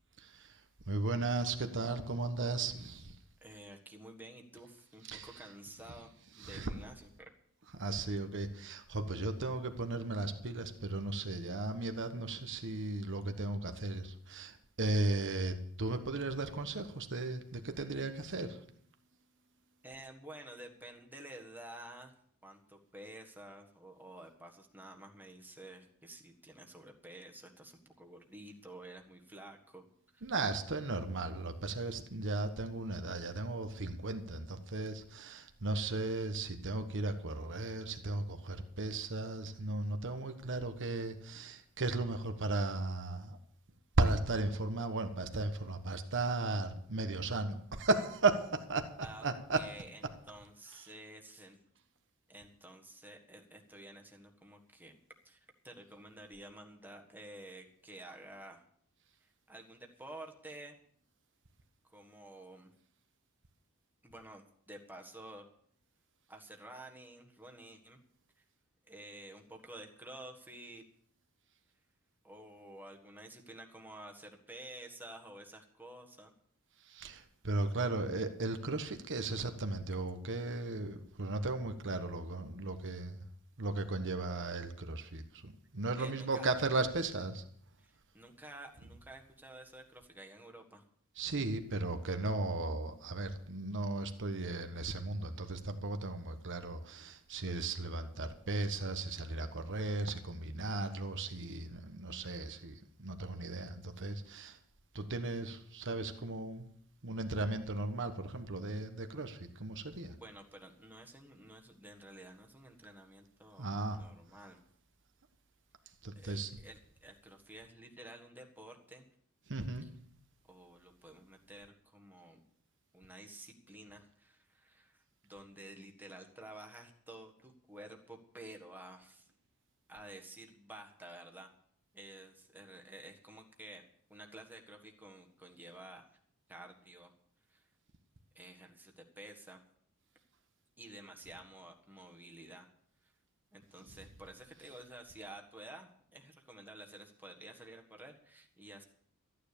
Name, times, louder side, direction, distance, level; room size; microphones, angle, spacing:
voice 1, 0.2-0.6 0.9-3.2 5.1-5.3 6.4-6.7 7.7-18.6 30.2-43.4 44.0-49.6 76.8-83.2 83.6-87.4 91.2-104.6 104.9-106.7 107.0-110.1 113.6-114.0 116.0-116.5 119.5-119.9, right 2 dB, 60° right, 1.3 m, -36 dB
voice 2, 3.4-6.1 6.4-7.3 19.8-22.1 22.4-29.8 30.1-30.3 49.0-49.2 49.5-51.6 52.3-55.0 55.2-55.4 55.6-58.6 59.2-60.8 61.9-62.7 64.0-65.5 66.3-68.0 68.9-70.8 72.2-76.3 86.0-86.5 87.8-90.8 110.1-114.6 115.8-119.0 120.5-122.4 122.9-129.3 129.9-131.5 131.9-133.8 134.1-136.0 136.5-137.1 137.5-137.7 138.3-139.6 140.8-142.7 143.0-143.1 143.5-148.8, right 1 dB, 10° right, 1.6 m, -51 dB
14.0 x 9.8 x 6.8 m
head